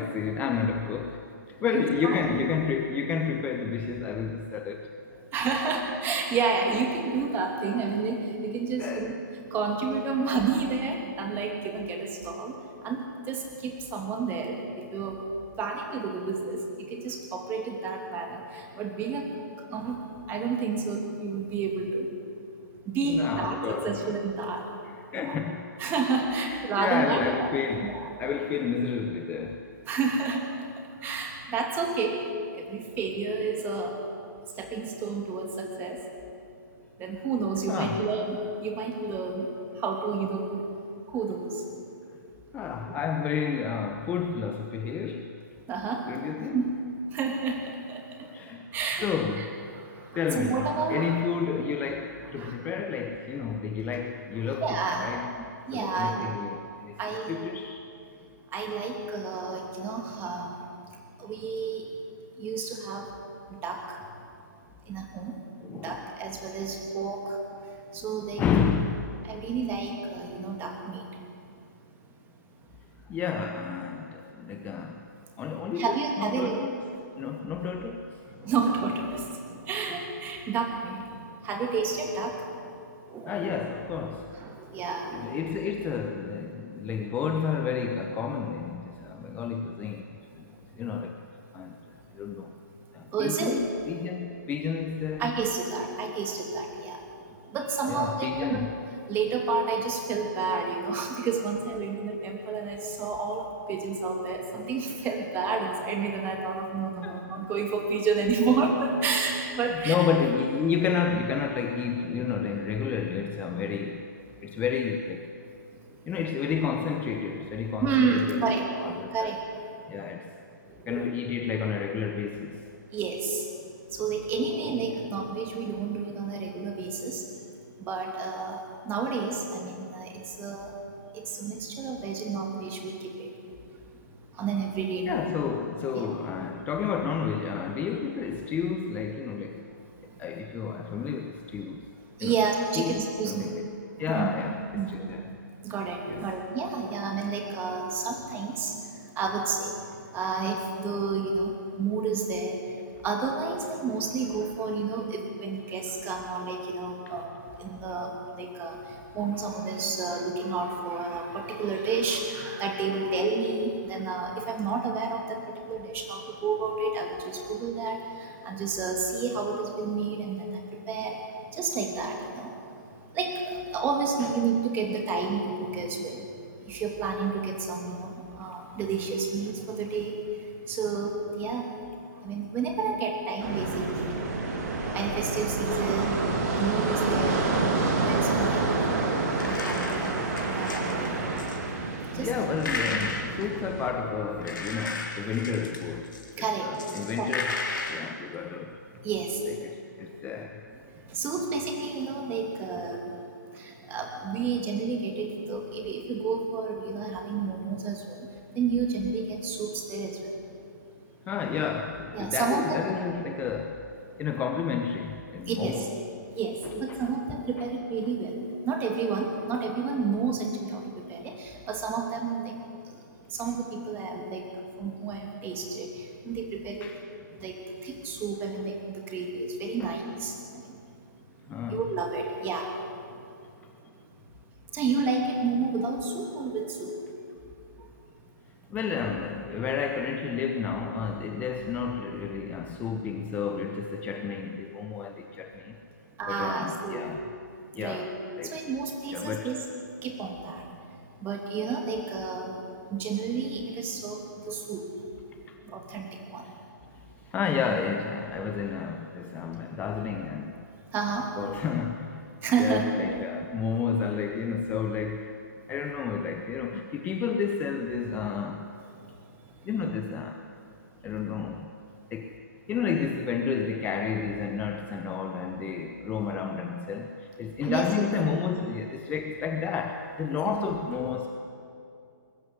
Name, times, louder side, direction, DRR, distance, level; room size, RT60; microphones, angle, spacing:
voice 1, 0.0-4.9 5.6-5.8 7.7-7.8 8.8-9.1 23.0-24.2 24.8-25.7 26.4-29.7 37.7-38.1 42.5-45.4 46.1-46.7 48.3-48.7 49.0-49.7 50.1-55.3 55.7-57.8 65.6-66.1 68.4-69.3 73.1-75.1 75.4-76.8 77.2-78.2 83.3-84.3 85.1-90.4 90.8-91.2 91.5-92.5 92.9-95.4 97.9-98.7 107.0-107.2 109.7-114.1 114.4-115.3 116.1-118.5 118.8-119.4 119.9-120.3 120.9-122.7 135.1-139.7 140.2-141.9 142.2-142.3 142.8-143.7 144.0-145.3 146.1-146.3 157.1-157.2 174.2-174.3 186.0-186.1 191.0-191.2 192.1-198.8 199.5-200.6 211.3-213.9 214.2-216.0 216.6-217.0 221.2-221.3 226.8-227.0 228.5-228.6 229.8-229.9 231.5-231.8 238.7-245.8 246.2-247.3 247.7-248.6 249.1-249.6 255.5-255.6 256.4-256.6 257.3-260.6 261.4-262.2 262.6-265.3 265.7-268.7 269.6-270.4 271.0-271.8 272.1-272.4 272.7-281.3, left 6 dB, 15° left, 5 dB, 0.9 m, -31 dB
voice 2, 1.7-2.5 5.3-9.1 9.5-12.5 12.8-13.0 13.3-15.2 15.6-19.2 19.7-20.0 20.3-22.1 22.9-24.6 25.2-25.3 25.8-27.5 27.8-28.0 29.9-30.4 31.0-32.2 32.5-33.9 34.6-36.0 37.0-39.5 39.8-40.6 41.1-41.6 45.7-46.1 46.5-46.7 47.1-48.0 48.7-49.1 49.4-49.5 50.1-51.2 52.3-52.5 54.6-55.1 55.4-56.3 57.0-57.4 58.5-60.5 61.2-61.9 62.4-63.1 63.6-64.0 64.9-65.3 65.8-67.4 67.9-68.4 69.2-71.0 75.8-76.6 78.4-79.2 79.7-81.0 81.4-82.4 83.1-83.5 84.3-85.2 93.1-93.6 95.2-97.0 97.5-98.7 99.1-109.9 117.8-118.7 119.1-119.4 120.9-121.1 122.9-123.5 123.9-127.2 127.8-130.7 131.1-133.3 134.4-135.2 135.9-136.2 142.2-143.5 144.1-144.3 144.7-145.0 145.6-148.7 149.2-149.7 150.1-151.5 151.8-152.6 153.0-157.3 157.6-158.8 159.1-171.2 171.5-172.5 173.1-176.3 176.7-180.2 180.7-181.7 182.2-184.1 184.9-186.2 186.5-187.4 187.7-188.8 189.4-190.1 190.5-191.1 192.1-192.5 196.4-196.7 197.2-197.3 199.0-199.4 201.1-203.0 203.6-208.2 208.5-210.2 212.1-212.6 215.5-215.9 216.4-222.5 223.3-224.4 224.8-226.9 227.4-230.6 231.7-232.7 234.7-236.9 246.2-247.1 247.8-248.1 248.5-249.6 250.0-250.6 251.2-252.5 252.9-254.8 255.7-256.4 260.9-261.3 262.4-262.9 277.6-278.1 280.4-280.7, right 4 dB, 20° right, 2 dB, 2.9 m, -30 dB
sound 1, 183.4-193.9, right 3 dB, 50° right, 3.4 m, -28 dB
sound 2, 189.4-191.1 191.4-191.6 192.6-193.9 194.4-196.3 196.7-198.1, left 4 dB, 75° left, 3.4 m, -34 dB
21.5 x 14.0 x 9.9 m, 2.6 s
hypercardioid pair, 140°, 11 cm